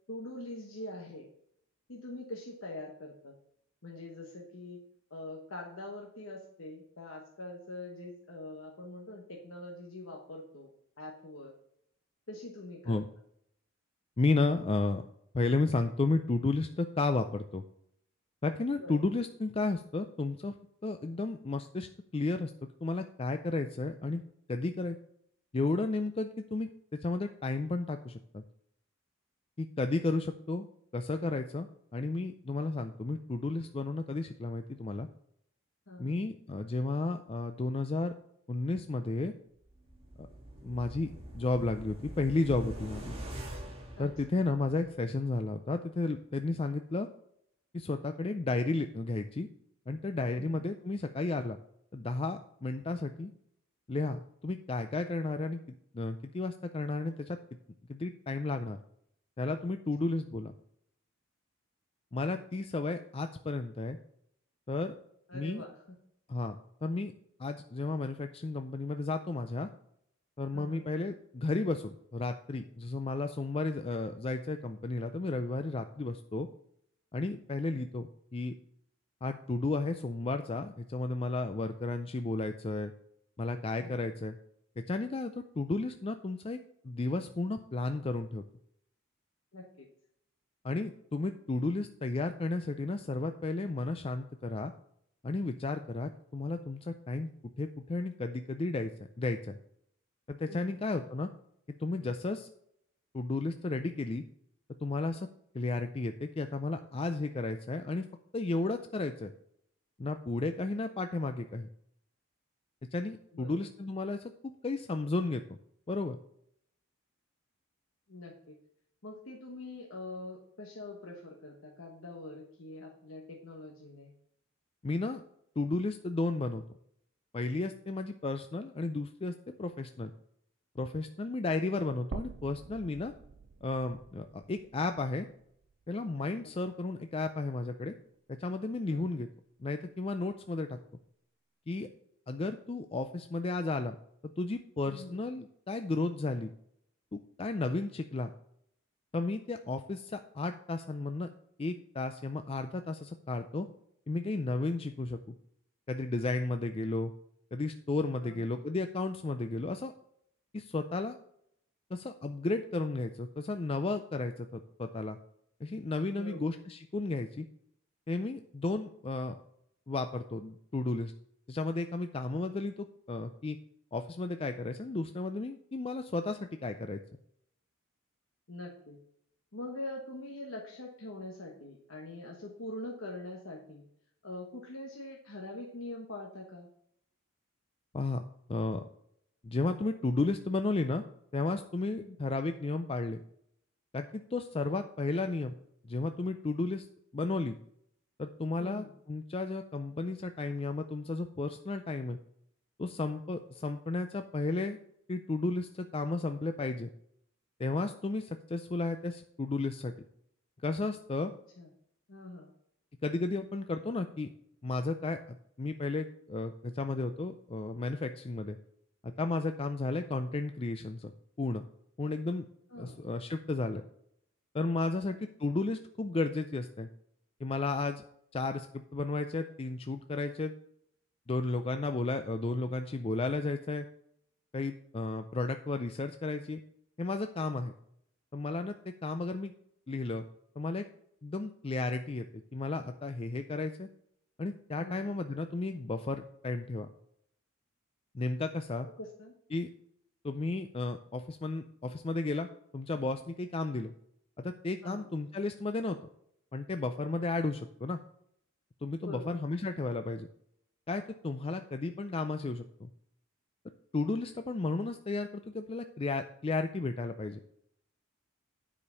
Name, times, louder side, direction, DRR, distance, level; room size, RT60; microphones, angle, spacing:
voice 1, 0.1-1.3 1.9-3.3 3.8-4.8 5.1-10.7 11.0-11.5 12.3-13.0 18.8-19.0 35.9-36.2 44.0-44.1 50.4-50.6 65.3-66.0 70.5-70.8 83.8-84.1 89.5-89.9 100.5-100.8 113.3-113.6 118.1-118.6 119.0-124.1 136.2-136.5 138.9-139.2 144.8-145.2 158.2-158.5 166.1-166.5 178.5-179.0 179.5-183.8 184.2-186.7 191.9-192.2 198.6-198.9 211.6-211.7 212.1-212.5 222.7-223.0 225.1-225.2 244.8-245.1 249.0-249.3 254.8-255.1 259.0-259.4, left 2 dB, 70° left, 0 dB, 1.2 m, -44 dB
voice 2, 14.2-15.0 15.3-17.6 18.4-20.5 20.8-21.9 22.1-22.5 22.8-24.2 24.5-25.0 25.5-26.7 27.0-28.4 29.6-30.7 30.9-35.1 36.0-38.1 38.5-39.3 40.2-40.3 40.6-43.2 44.0-47.1 47.7-49.5 49.9-51.6 51.9-53.3 53.9-55.6 55.9-57.4 57.9-58.8 59.4-60.5 62.1-64.0 64.7-64.9 65.3-65.6 66.3-66.6 66.8-67.1 67.4-69.7 70.4-76.5 77.1-78.5 79.2-82.9 83.4-84.4 84.8-86.6 86.8-88.4 90.6-94.7 95.2-97.3 97.6-98.9 99.2-99.6 100.3-101.3 101.8-102.5 103.1-104.2 104.8-105.3 105.5-108.1 108.3-109.3 110.0-111.7 112.9-114.3 114.6-115.6 115.9-116.2 124.8-125.2 125.6-126.6 127.3-129.3 129.6-130.1 130.8-133.1 133.6-135.3 135.9-137.9 138.3-139.3 139.6-140.8 141.7-141.9 142.3-144.0 144.2-146.5 147.1-148.3 149.1-151.3 151.6-153.7 154.1-155.3 155.9-157.1 157.5-159.9 160.5-161.2 161.9-165.2 165.6-167.5 168.1-169.4 169.9-171.1 171.5-173.6 173.9-177.0 187.9-188.2 188.5-188.9 189.4-191.0 191.3-193.2 193.9-195.5 195.9-196.9 197.1-197.6 198.2-202.2 202.8-204.8 205.1-206.9 207.6-209.9 210.6-211.3 213.0-214.3 214.6-218.6 219.0-221.1 221.4-221.6 222.0-222.4 222.8-223.8 224.5-226.9 227.4-228.0 228.3-230.5 231.3-233.9 234.5-236.6 237.0-237.7 238.3-238.7 239.0-239.5 239.9-240.3 240.6-240.8 241.2-242.3 242.5-243.9 244.4-246.9 248.1-248.9 249.5-249.7 250.2-252.5 252.7-253.9 254.4-256.0 256.5-258.0 258.8-260.3 260.9-262.9 263.9-267.4, left 3 dB, 25° left, 8 dB, 0.4 m, -33 dB
sound 1, 39.7-44.9 45.2-45.3, right 1 dB, 30° right, 1.8 m, -44 dB
sound 2, 132.1-136.3 136.6-136.7 138.1-138.2, right 4 dB, 50° right, 0.4 m, -47 dB
9.6 x 5.1 x 5.5 m, 0.71 s
head